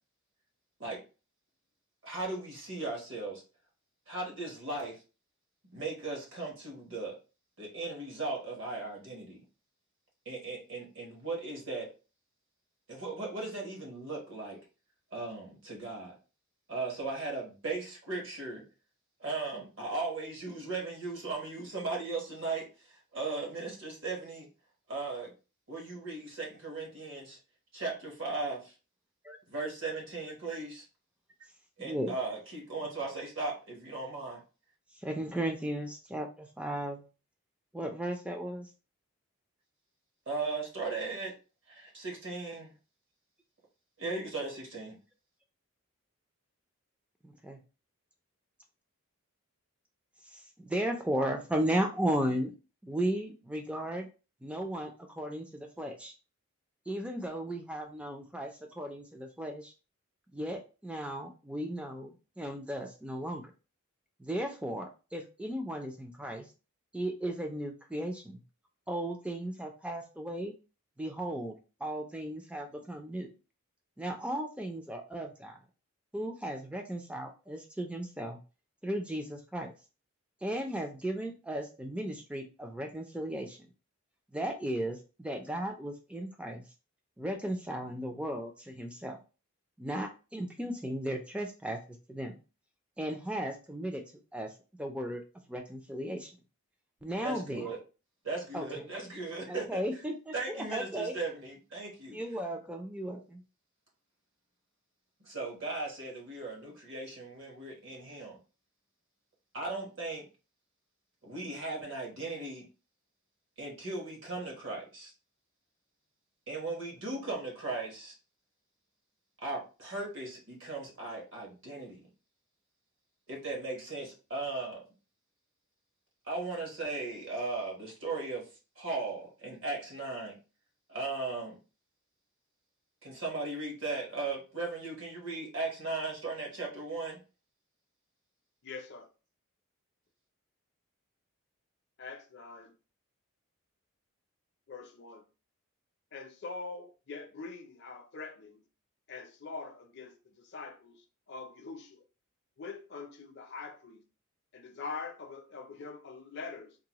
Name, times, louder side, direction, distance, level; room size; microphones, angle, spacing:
voice 1, 2.0-3.4 4.1-5.0 5.7-7.2 7.6-9.4 10.2-11.9 12.9-14.6 15.1-16.2 16.7-18.6 19.2-24.5 24.9-25.3 25.7-27.4 27.7-28.7 29.5-30.8 31.8-34.4 40.3-41.3 41.7-42.8 44.0-45.0 97.2-97.8 98.2-99.8 100.3-102.2 105.2-108.4 109.5-110.3 111.2-112.6 113.6-115.1 116.5-118.1 119.4-122.1 123.3-124.8 126.3-128.5 128.8-130.4 130.9-131.6 133.0-137.2, right 3 dB, 55° right, 1.1 m, -37 dB
voice 2, 31.8-32.2 35.0-37.0 37.7-38.7 47.2-47.6 50.3-52.5 52.8-54.1 54.4-56.1 56.9-59.7 60.3-63.5 64.2-66.5 66.9-68.4 68.9-70.5 71.0-71.5 71.8-73.3 74.0-75.6 76.1-78.4 78.8-79.7 80.4-83.6 84.3-86.6 87.2-89.2 89.8-92.4 93.0-94.0 94.3-94.5 94.8-95.2 95.5-96.3 97.0-97.7 98.5-98.9 99.5-101.1 102.1-103.4, right 1 dB, 5° right, 0.4 m, -35 dB
voice 3, 138.6-139.1 142.0-142.7 144.7-145.2 146.1-148.6 149.1-151.0 151.3-152.0 152.6-154.0 154.5-156.7, left 4 dB, 50° left, 0.5 m, -43 dB
3.7 x 2.0 x 2.9 m
head